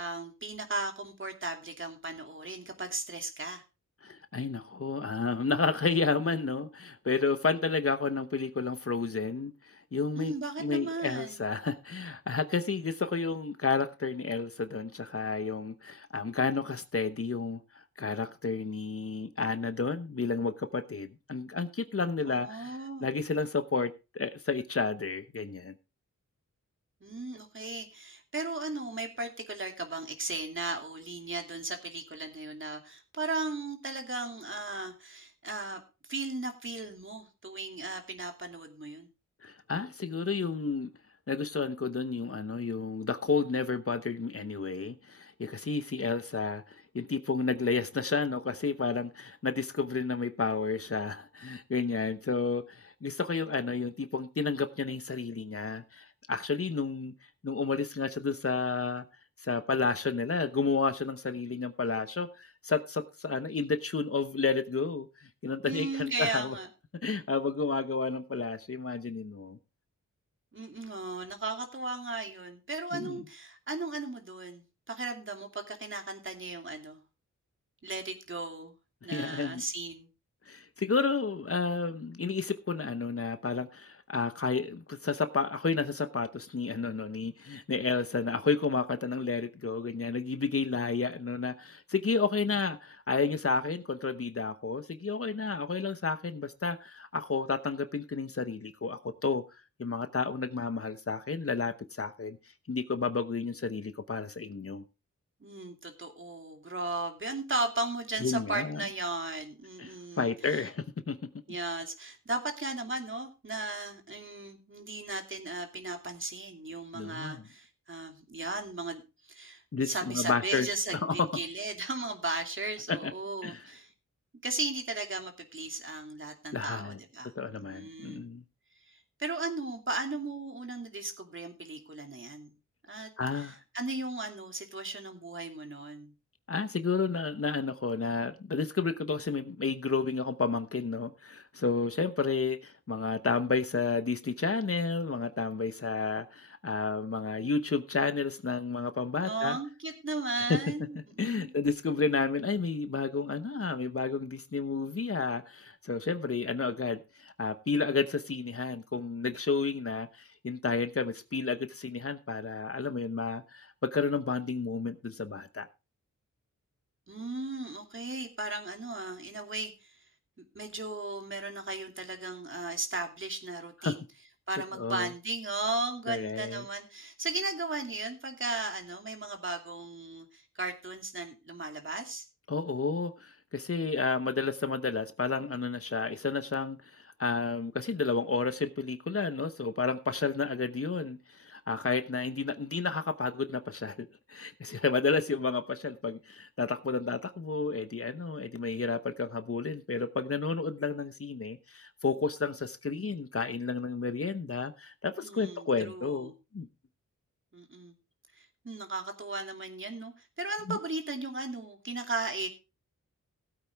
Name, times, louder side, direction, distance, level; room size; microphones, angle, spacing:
voice 1, 0.0-3.6 10.1-11.4 22.3-23.1 27.0-35.8 36.1-39.1 65.6-66.7 70.5-77.0 77.8-78.7 79.0-80.1 105.4-110.6 111.5-123.9 124.4-128.3 128.9-132.5 132.9-133.1 133.4-136.1 149.2-151.5 167.1-169.9 170.5-174.0 174.5-182.2 205.2-206.3 207.5-207.9 208.4-212.5, right 2 dB, 40° right, 2.6 m, -36 dB
voice 2, 4.0-10.3 10.6-17.6 18.0-25.7 39.4-40.9 41.3-57.1 57.4-59.0 59.4-66.5 67.0-69.6 72.9-73.2 79.1-79.6 80.5-99.4 99.8-102.4 102.7-104.8 108.2-108.8 109.8-111.3 116.9-117.4 119.7-120.7 120.9-121.3 122.9-123.1 123.4-123.6 126.5-127.0 127.3-128.4 133.2-133.6 136.5-149.6 150.5-150.6 151.2-165.7 173.8-174.0 174.7-175.1 176.1-176.6 182.5-206.7 210.7-210.8, left 4 dB, 45° left, 0.9 m, -31 dB
16.0 x 8.6 x 3.4 m
wide cardioid pair, 75°, 31 cm